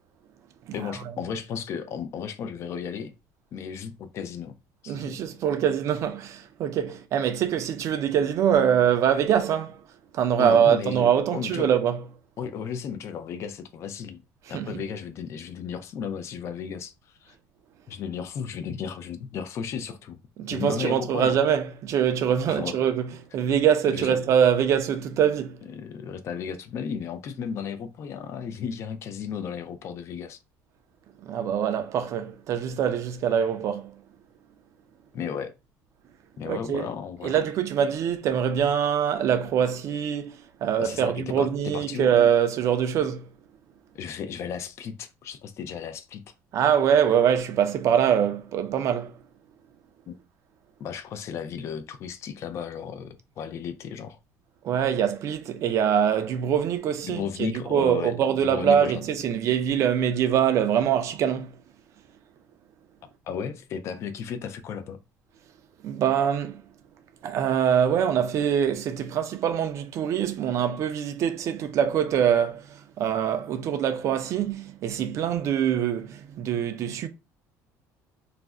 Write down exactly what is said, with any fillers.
Mais Ah bon, en ouais. vrai, je pense que, en, en vrai, je pense que je vais re-y aller, mais juste pour le casino. C'est tout. Juste pour le casino. Ok. Eh, mais tu sais que si tu veux des casinos, euh, va à Vegas, hein. T'en Ouais, non, auras, t'en auras mais, autant que ouais, mais tu tu veux vois, là-bas. ouais, ouais, je sais, mais tu vois, genre Vegas, c'est trop facile. Après Vegas, je vais, dé- je vais devenir fou là-bas si je vais à Vegas. Je vais devenir fou, je vais devenir, je vais devenir fauché surtout. Tu Je penses que tu boirai, rentreras ouais. jamais. Tu, tu reviens, tu re- Vegas, tu Je, resteras à Vegas toute ta vie. je reste à Vegas toute ma vie, mais en plus, même dans l'aéroport, il y a un, il y a un casino dans l'aéroport de Vegas. Ah bah voilà, parfait. T'as juste à aller jusqu'à l'aéroport. Mais ouais, mais ouais, Ok. voilà, en Et vrai. là, du coup, tu m'as dit, t'aimerais bien la Croatie, euh, Bah, c'est faire ça, du t'es par- t'es parti Dubrovnik, où? euh, ce genre de choses. Je vais, je vais aller à Split. Je sais pas si t'es déjà allé à Split. Ah ouais, ouais, ouais, je suis passé par là, euh, pas pas mal. Bah, je crois que c'est la ville euh, touristique là-bas, genre, euh, pour aller l'été, genre. Ouais, il y a Split et il y a Dubrovnik aussi, qui est Dubrovnik, du coup au, oh au ouais, bord de la Dubrovnik, plage. Et tu sais, j'en- c'est une vieille ville euh, médiévale, euh, vraiment archi canon. Ah ouais? Et t'as bien kiffé, t'as fait quoi là-bas? Bah, euh, ouais, on a fait, c'était principalement du tourisme. On a un peu visité, tu sais, toute la côte euh, euh, autour de la Croatie. Et c'est plein de, de, de super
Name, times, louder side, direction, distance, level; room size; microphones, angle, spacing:
voice 1, 0.7-3.1 3.5-4.5 4.8-5.2 10.4-11.7 12.4-14.2 14.5-17.4 17.9-20.2 20.5-21.3 22.5-22.8 23.8-24.2 25.7-30.4 35.1-35.5 36.4-37.4 40.8-41.5 41.7-42.1 43.9-46.2 50.1-50.2 50.8-54.2 57.0-59.0 63.3-65.0, left 7 dB, 45° left, 0.4 m, -34 dB
voice 2, 4.9-9.8 10.1-12.0 14.5-14.8 20.4-25.6 31.2-33.9 36.5-36.9 37.2-43.3 46.5-49.1 54.6-61.6 65.8-66.6 67.2-77.1, right 8 dB, 50° right, 0.4 m, -24 dB
2.4 x 2.1 x 3.5 m
cardioid pair, 145°, 7 cm